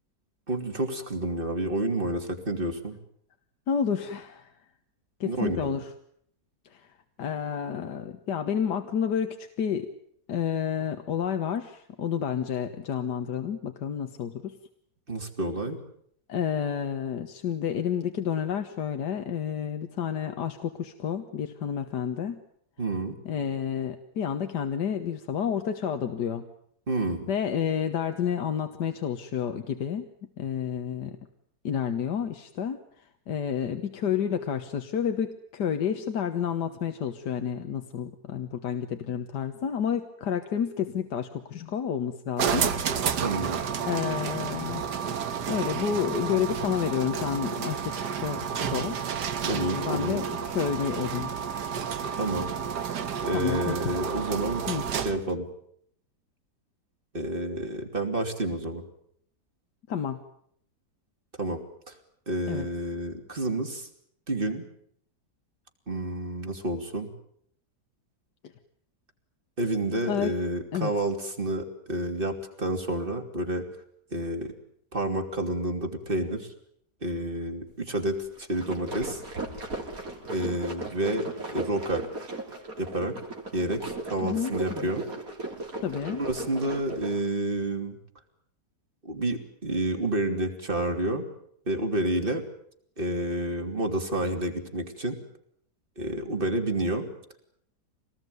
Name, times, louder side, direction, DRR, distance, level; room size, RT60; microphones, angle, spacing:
voice 1, 0.5-3.0 5.3-5.8 15.1-15.8 22.8-23.2 26.9-27.3 43.2-43.7 49.5-50.2 52.2-52.5 53.2-54.6 54.9-55.5 57.1-58.8 61.4-61.6 61.9-62.0 62.3-63.9 64.3-64.6 65.9-67.1 69.6-73.6 74.1-74.5 74.9-76.5 77.0-79.2 80.3-81.3 81.5-82.0 82.8-83.2 83.5-85.0 86.1-88.0 89.0-91.2 91.7-92.4 93.0-95.2 96.0-97.1, right 1 dB, 30° right, 5 dB, 3.2 m, -29 dB
voice 2, 3.7-4.5 5.2-5.9 6.7-6.8 7.2-9.9 10.3-14.5 16.3-22.4 23.3-26.4 27.3-30.1 30.4-31.1 31.6-32.8 33.3-42.7 43.9-44.9 45.5-49.0 49.5-51.3 53.3-53.8 54.7-54.8 59.9-60.2 62.5-62.7 70.1-70.3 70.7-70.9 84.2-84.9 85.8-86.2, left 8 dB, 85° left, 7 dB, 1.9 m, -30 dB
sound 1, 42.4-55.3, right 7 dB, 90° right, 1.8 m, -31 dB
sound 2, 78.4-87.3, right 2 dB, 55° right, 3.8 m, -37 dB
25.5 x 19.5 x 9.4 m, 0.69 s
omnidirectional pair, 1.8 m